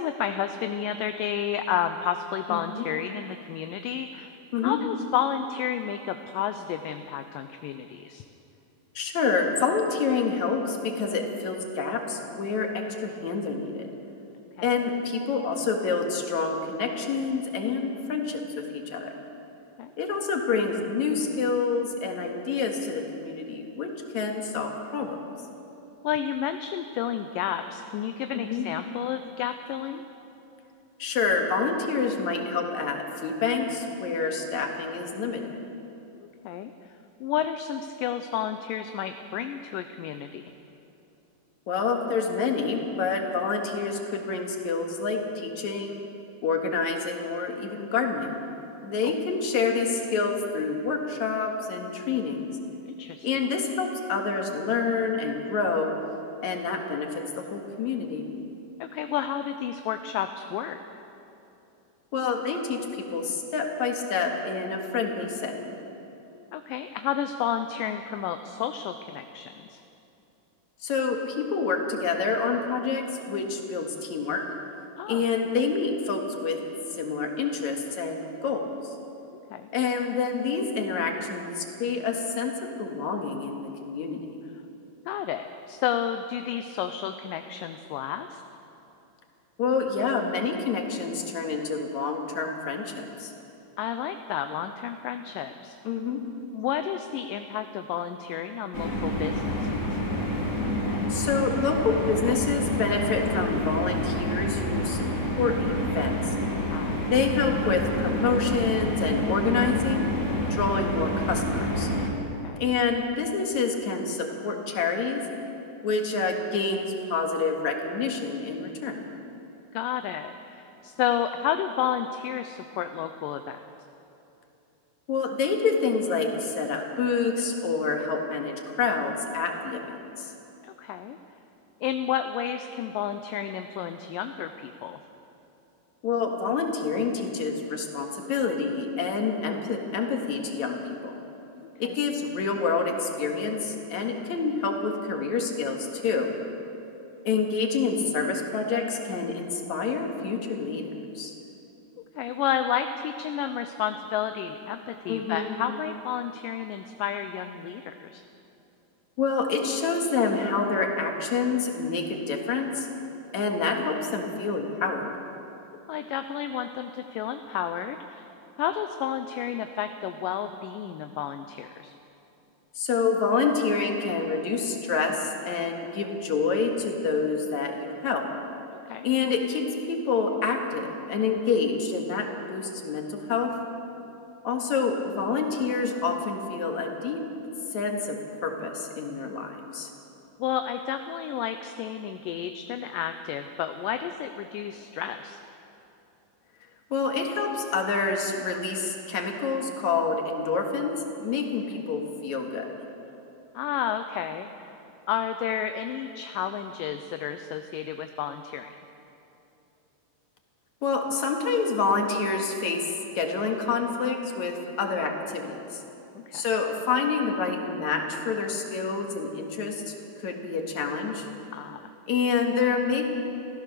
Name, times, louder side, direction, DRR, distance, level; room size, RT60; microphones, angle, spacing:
voice 1, 0.0-4.3 4.6-8.2 14.6-14.7 19.8-19.9 26.0-30.0 36.2-36.7 37.2-40.4 49.0-49.1 52.9-53.3 58.8-60.8 66.5-69.8 75.0-75.3 79.5-79.6 85.1-88.4 93.8-95.8 96.5-99.9 106.7-107.0 112.2-112.6 119.7-123.6 130.6-131.2 131.8-135.0 141.8-142.0 152.2-158.2 165.9-168.3 168.6-171.9 178.9-179.1 190.4-195.4 203.6-204.7 205.1-208.7 216.2-216.4 221.5-221.9, left 10 dB, 80° left, 8 dB, 2.3 m, -31 dB
voice 2, 2.5-2.8 4.5-4.8 9.0-13.9 14.6-19.1 20.0-25.3 28.3-28.7 31.0-35.6 41.7-46.0 46.4-48.4 48.8-52.5 53.2-55.9 56.4-57.2 57.5-58.2 62.1-65.8 70.8-74.4 75.1-76.6 76.9-78.7 79.7-82.5 82.8-84.2 89.6-93.3 95.8-96.2 101.1-105.0 105.4-106.2 107.1-110.1 110.5-111.9 112.6-115.2 115.8-119.0 125.1-130.3 136.0-141.2 141.8-146.3 147.2-151.3 155.1-155.5 159.2-162.9 163.3-165.1 172.8-178.3 179.0-179.6 179.9-183.5 184.4-187.2 187.7-189.9 196.9-202.7 210.8-212.9 213.1-215.8 216.3-221.3 222.1-223.1, left 5 dB, 60° left, 3 dB, 3.0 m, -27 dB
sound 1, 98.7-112.1, equal, 25° left, 2.7 m, -28 dB
28.5 x 15.0 x 6.7 m, 2.8 s
omnidirectional pair, 4.0 m